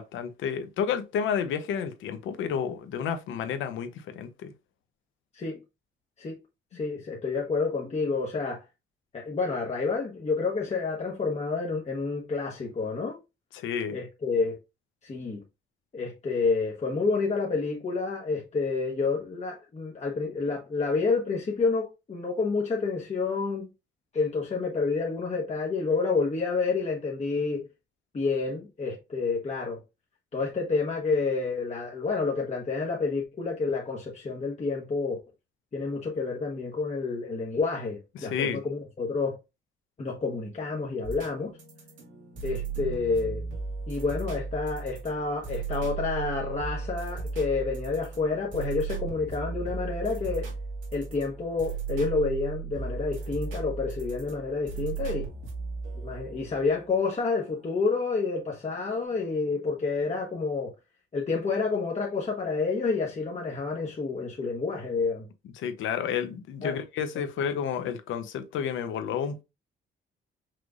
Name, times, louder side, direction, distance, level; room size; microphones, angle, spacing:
voice 1, 0.0-4.5 13.5-14.0 38.2-38.6 65.6-69.4, left 7 dB, 80° left, 0.8 m, -31 dB
voice 2, 6.7-8.6 9.1-13.2 13.9-14.6 15.0-15.4 15.9-23.7 24.1-27.6 28.1-29.8 30.3-35.2 35.7-39.3 40.0-41.5 42.4-43.4 43.9-50.5 50.9-55.3 55.9-60.7 61.1-65.3 66.6-66.8, left 4 dB, 35° left, 1.2 m, -29 dB
sound 1, 41.0-58.0 58.9-59.0, right 5 dB, 80° right, 2.2 m, -36 dB
5.8 x 3.2 x 2.5 m
cardioid pair, 90°, 20 cm